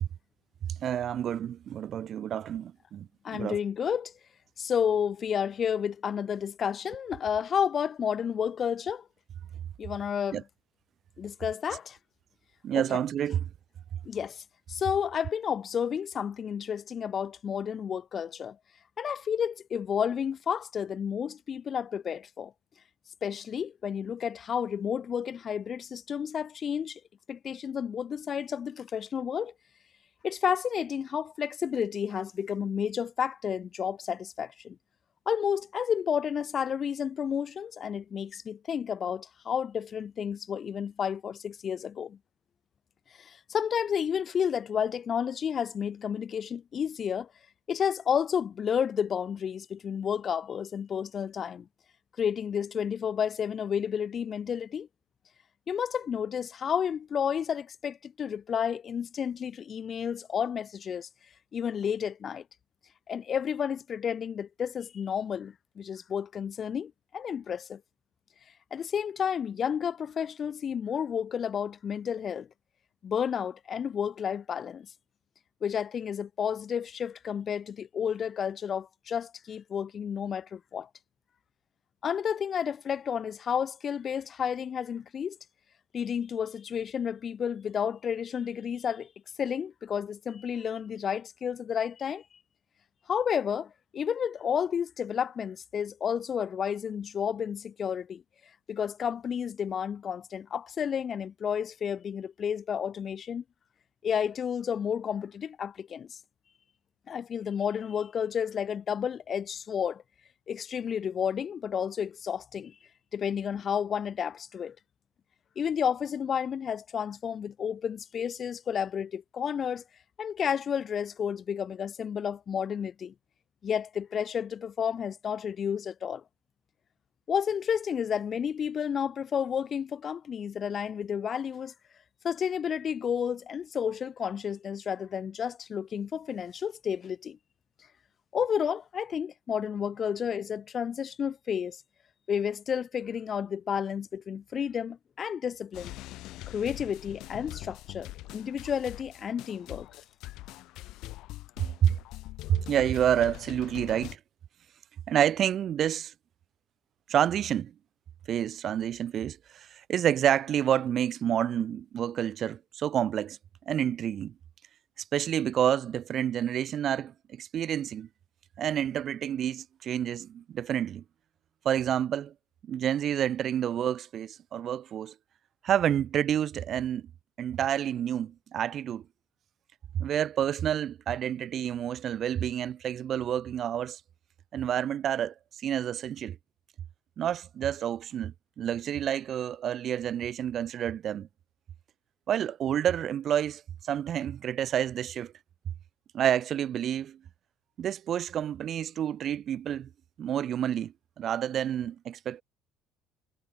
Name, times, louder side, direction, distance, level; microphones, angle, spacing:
voice 1, 0.8-3.6 10.3-10.4 12.6-13.4 151.8-151.9 152.5-154.2 155.1-156.1 157.1-157.7 158.3-163.4 163.7-164.3 165.1-168.1 168.6-171.0 171.6-172.3 172.7-175.1 175.6-177.0 177.4-179.0 179.9-184.0 184.5-185.3 185.6-186.4 187.2-191.3 192.3-195.3 196.1-197.2 197.8-199.9 200.2-202.4, right 10 dB, 50° right, 0.3 m, -29 dB
voice 2, 3.2-4.1 4.6-9.0 9.8-10.4 11.2-12.0 12.7-12.8 14.1-14.4 14.7-18.6 19.0-22.5 23.2-27.0 27.3-29.5 30.2-34.8 35.3-42.2 43.2-47.3 47.7-51.7 52.2-54.9 55.7-61.1 61.5-62.4 63.1-67.8 68.7-72.5 73.0-74.9 75.6-80.9 82.0-85.4 85.9-89.1 89.4-92.2 93.1-98.2 98.7-103.4 104.0-106.2 107.1-110.0 110.5-112.7 113.1-114.8 115.6-119.8 120.2-123.1 123.6-126.2 127.3-131.7 132.2-137.4 138.3-141.8 142.3-145.9 146.5-149.9, left 8 dB, 45° left, 0.3 m, -31 dB
sound 1, 145.7-154.2, left 17 dB, 60° left, 0.9 m, -43 dB
figure-of-eight pair, 55°, 0 cm